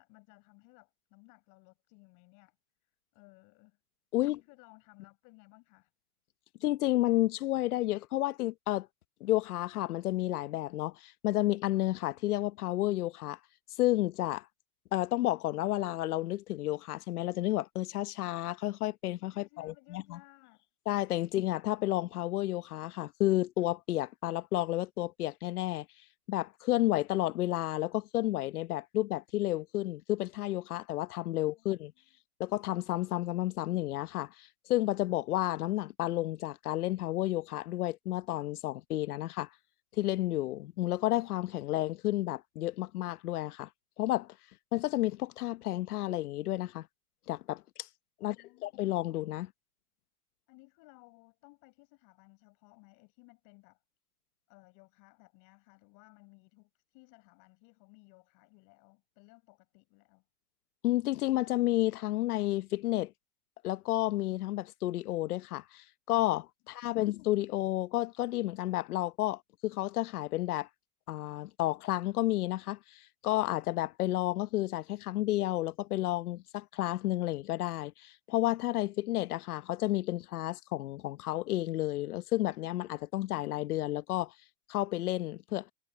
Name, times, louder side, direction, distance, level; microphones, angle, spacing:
voice 1, 0.0-2.6 2.8-3.8 4.2-5.9 19.3-20.6 31.6-32.1 48.2-48.7 50.5-53.8 54.5-60.2, left 29 dB, 45° left, 6.3 m, -60 dB
voice 2, 6.6-8.9 9.2-13.4 13.8-14.4 14.9-20.2 20.9-25.8 26.3-31.9 32.4-39.5 40.0-43.7 44.0-44.3 44.7-46.9 47.3-47.6 48.2-48.4 48.6-49.5 60.8-63.1 63.6-70.7 71.1-72.8 73.2-84.3 84.7-85.7, left 15 dB, 75° left, 1.2 m, -31 dB
supercardioid pair, 145°, 45 cm